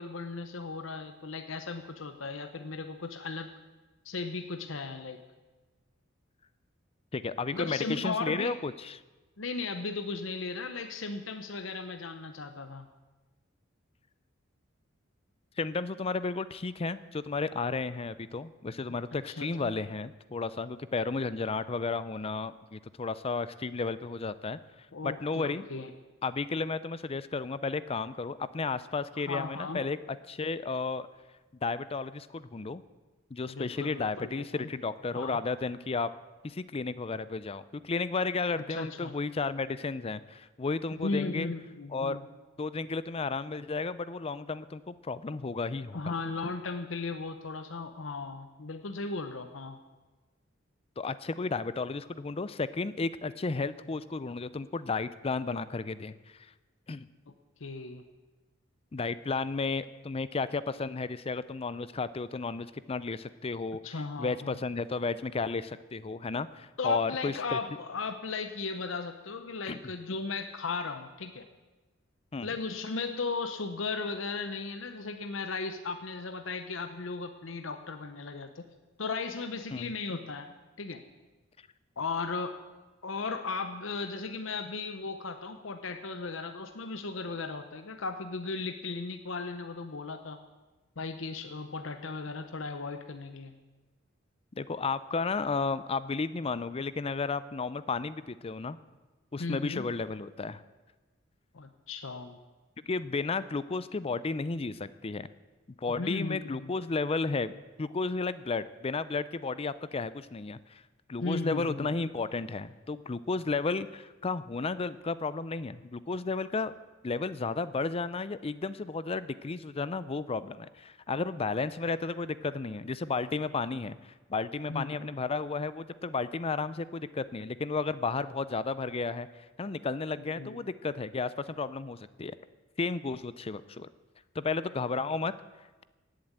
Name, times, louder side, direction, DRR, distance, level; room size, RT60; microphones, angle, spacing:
voice 1, 0.0-3.5 4.0-5.2 7.5-8.5 9.4-12.9 19.4-19.7 24.9-25.9 29.1-29.8 33.5-34.7 35.1-35.4 38.7-39.1 41.0-42.2 45.9-49.8 57.6-58.0 63.8-64.6 66.8-71.5 72.4-78.7 79.0-80.5 80.8-81.0 82.0-82.6 83.0-90.4 91.0-93.5 99.4-99.8 101.5-102.4 106.0-106.7 111.2-111.9 124.7-124.9 130.2-130.6, left 4 dB, 70° left, 7 dB, 0.8 m, -36 dB
voice 2, 7.1-9.0 15.6-24.6 25.0-25.6 26.2-30.0 30.3-31.1 31.6-32.8 33.3-36.1 36.4-41.5 41.9-42.2 42.6-46.0 51.0-56.1 56.9-57.1 58.9-67.6 69.7-69.8 72.3-72.5 79.7-79.9 94.6-98.8 99.3-100.6 102.9-105.3 105.8-107.5 107.8-110.8 111.1-116.7 117.0-132.3 132.8-133.9 134.3-135.3, left 4 dB, 30° left, 16 dB, 0.5 m, -33 dB
17.0 x 7.6 x 8.7 m, 1.2 s
head